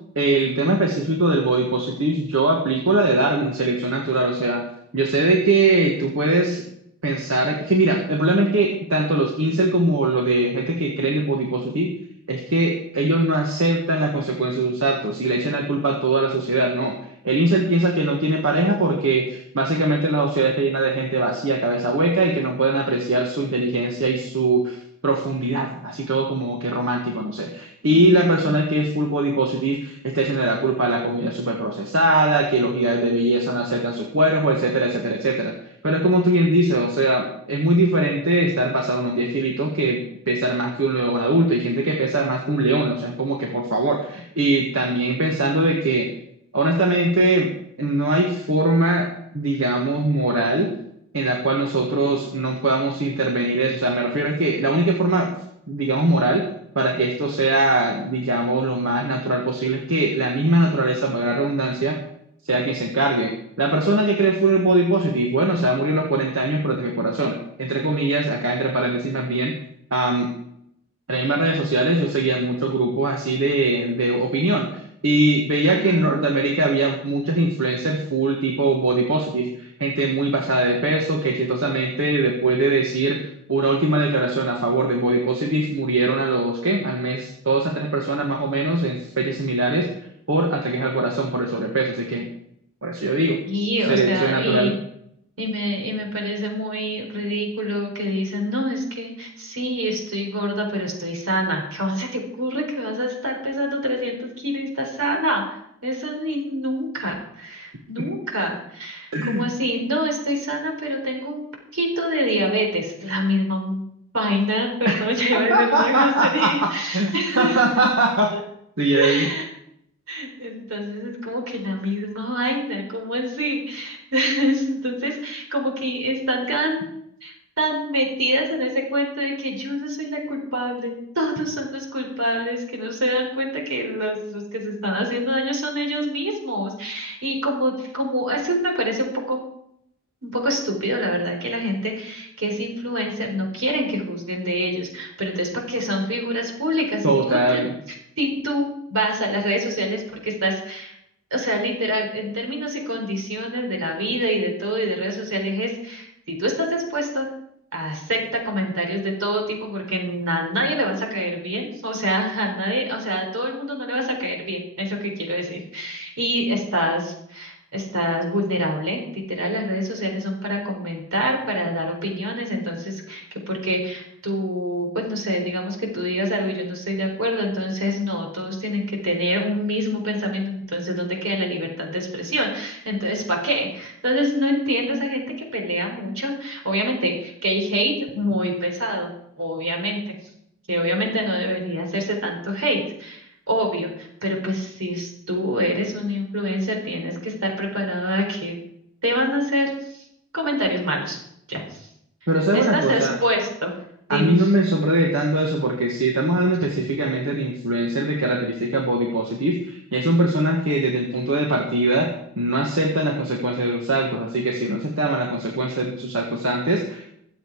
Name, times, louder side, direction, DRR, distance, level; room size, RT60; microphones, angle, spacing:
voice 1, 0.1-4.6 4.9-6.6 7.0-11.9 12.3-17.0 17.2-24.8 25.0-35.5 35.8-46.1 46.5-49.1 49.3-50.7 51.1-55.3 55.7-56.5 56.7-62.0 62.4-69.6 69.9-70.3 71.1-74.7 75.0-89.9 90.3-92.3 92.8-93.4 93.9-94.7 109.1-109.4 114.8-115.0 115.3-118.3 118.8-119.3 147.0-147.8 202.3-203.2 204.1-217.1, right 2 dB, 75° right, 1 dB, 1.7 m, -21 dB
voice 2, 27.8-28.5 75.7-76.2 93.4-94.8 95.4-111.5 111.7-113.8 114.1-117.6 118.3-118.4 118.9-119.5 120.1-126.8 127.2-139.4 140.2-147.6 148.2-151.0 151.3-157.3 157.7-185.2 185.5-189.1 189.4-190.0 190.7-198.6 199.0-200.1 200.3-201.2 201.5-201.9 202.5-203.7 204.1-204.5, equal, 90° right, 2 dB, 4.2 m, -25 dB
22.5 x 7.9 x 4.8 m, 0.72 s
head